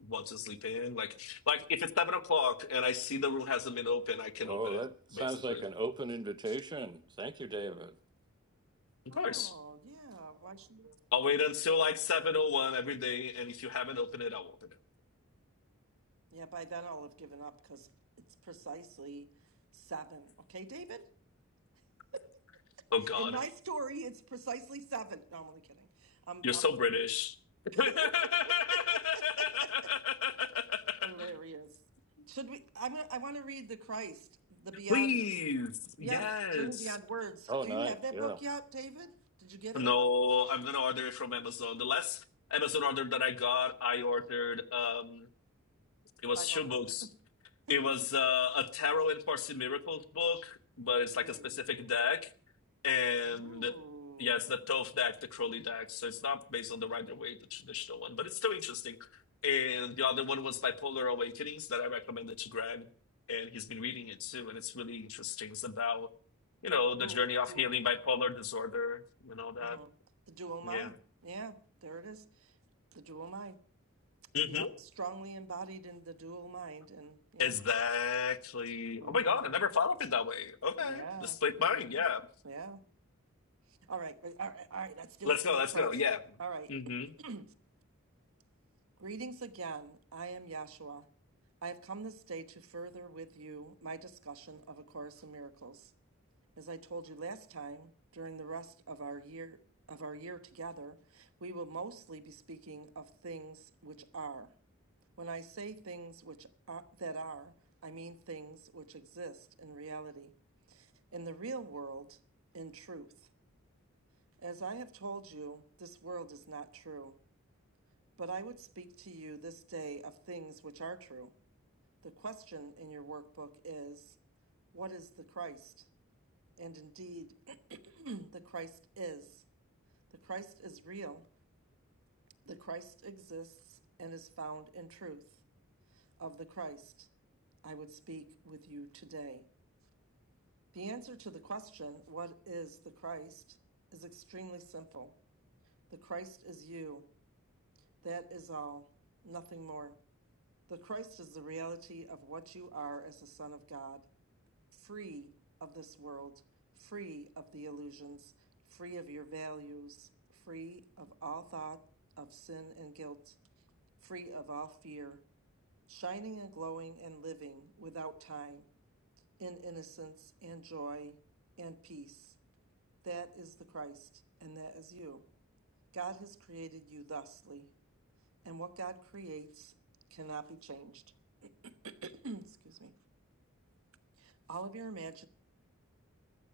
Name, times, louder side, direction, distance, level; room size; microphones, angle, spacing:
voice 1, 0.0-4.9 5.1-5.6 9.2-9.5 11.1-14.6 22.9-23.4 26.4-27.4 27.7-31.3 34.9-36.7 39.7-42.2 42.5-45.3 46.2-47.1 47.7-52.3 52.8-53.7 54.2-59.1 59.4-62.9 63.3-66.1 66.6-69.8 70.6-70.9 74.3-74.7 77.4-82.3 85.2-86.2 86.7-87.1, left 6 dB, 85° left, 1.1 m, -32 dB
voice 2, 4.4-8.0 37.5-38.4, right 2 dB, 20° right, 0.6 m, -37 dB
voice 3, 9.1-10.9 16.3-17.9 18.2-19.3 19.7-21.1 23.1-26.6 27.9-28.0 28.4-29.0 29.4-29.7 31.0-31.7 32.3-35.1 36.0-36.2 36.5-39.1 39.4-39.9 46.3-46.9 51.1-52.0 53.3-54.5 67.0-67.7 69.6-69.9 70.3-71.0 71.2-72.5 72.9-73.6 74.5-77.5 79.0-79.5 80.8-82.0 82.4-82.8 83.9-85.9 86.4-86.7 87.2-87.5 89.0-91.1 91.6-95.9 96.6-99.6 99.9-104.5 105.2-107.5 107.8-110.3 110.7-110.9 111.1-112.2 112.5-113.1 114.4-117.2 118.2-121.3 122.0-124.1 124.7-125.8 126.6-129.4 130.2-131.2 132.4-135.2 136.2-137.1 137.6-139.5 140.7-143.6 143.9-145.1 145.9-147.0 148.0-148.9 149.2-150.0 150.7-154.0 154.8-155.3 155.6-156.3 156.8-158.3 158.7-161.8 162.2-163.3 164.0-165.2 165.9-168.7 169.4-171.2 171.6-172.3 173.0-174.1 174.4-175.2 175.9-177.7 178.4-179.7 180.1-181.0 181.4-182.9 184.2-185.3, right 4 dB, 80° right, 1.2 m, -44 dB
14.0 x 13.5 x 5.7 m
head